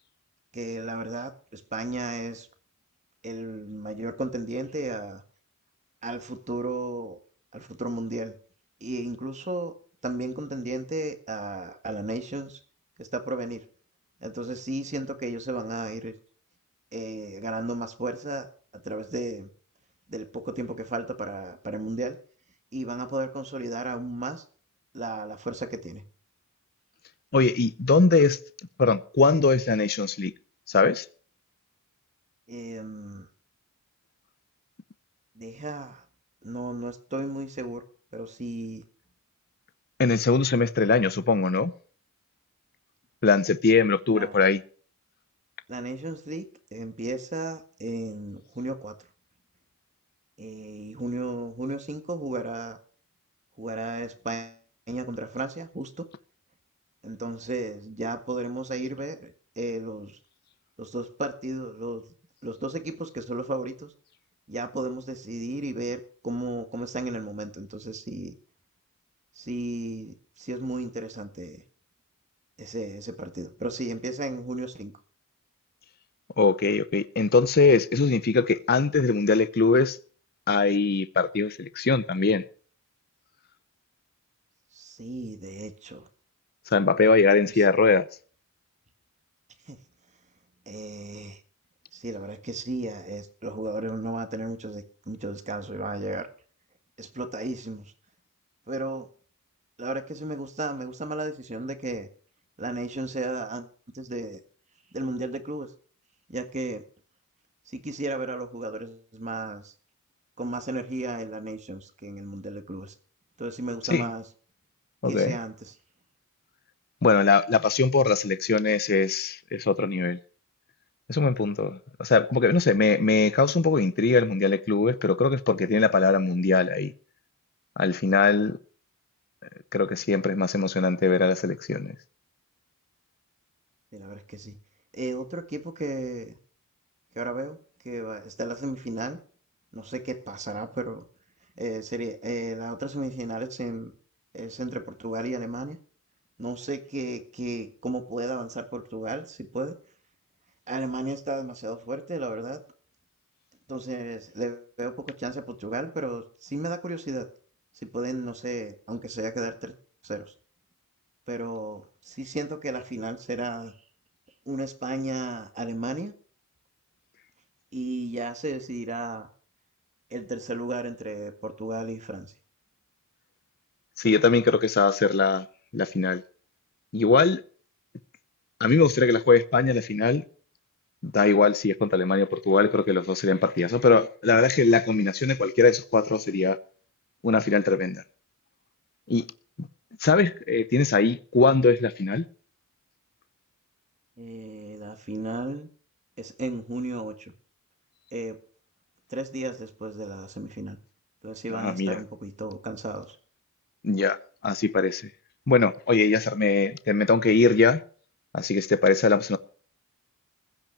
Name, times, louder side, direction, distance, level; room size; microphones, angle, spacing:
voice 1, 0.5-2.5 3.2-5.2 6.0-7.2 7.5-8.3 8.8-9.7 10.0-12.6 13.0-13.6 14.2-16.1 16.9-18.5 18.7-19.5 20.1-22.2 22.7-24.4 24.9-26.0 32.5-33.3 35.3-36.0 36.4-37.8 38.1-38.8 44.1-44.3 45.7-46.4 46.7-48.9 50.4-52.8 53.6-54.6 54.9-55.9 57.0-60.2 60.8-62.0 62.4-63.9 64.5-68.3 69.3-71.6 72.6-74.9 84.7-86.1 87.4-87.7 89.7-89.8 90.7-91.4 91.9-96.3 97.0-97.9 98.7-99.1 99.8-102.1 102.6-103.7 103.9-104.4 104.9-105.7 106.3-106.8 107.7-109.7 110.4-112.9 113.4-114.2 115.1-115.7 133.9-134.6 134.9-136.3 137.1-137.6 137.8-139.2 139.7-141.0 141.6-143.9 144.3-145.8 146.4-149.7 150.7-152.6 153.7-157.2 157.9-159.7 160.0-160.3 161.3-163.7 164.5-166.1 167.7-169.3 170.1-172.3 194.2-195.7 196.2-197.3 198.1-198.4 199.1-200.8 201.2-203.1, right 2 dB, 30° right, 1.7 m, -34 dB
voice 2, 27.3-28.4 28.8-30.3 30.7-31.0 40.0-41.7 43.2-44.6 76.4-80.0 80.5-82.4 86.7-88.0 113.9-114.1 115.0-115.4 117.0-120.2 121.1-126.9 127.8-128.6 129.7-131.9 174.0-175.5 175.7-176.2 176.9-177.4 178.6-180.2 181.0-186.6 187.2-188.0 189.1-189.3 189.6-189.7 190.0-192.2 201.5-202.0 203.8-204.2 204.4-205.0 205.5-207.8 208.3-209.4, left 4 dB, 45° left, 0.6 m, -21 dB
15.5 x 6.1 x 8.8 m
head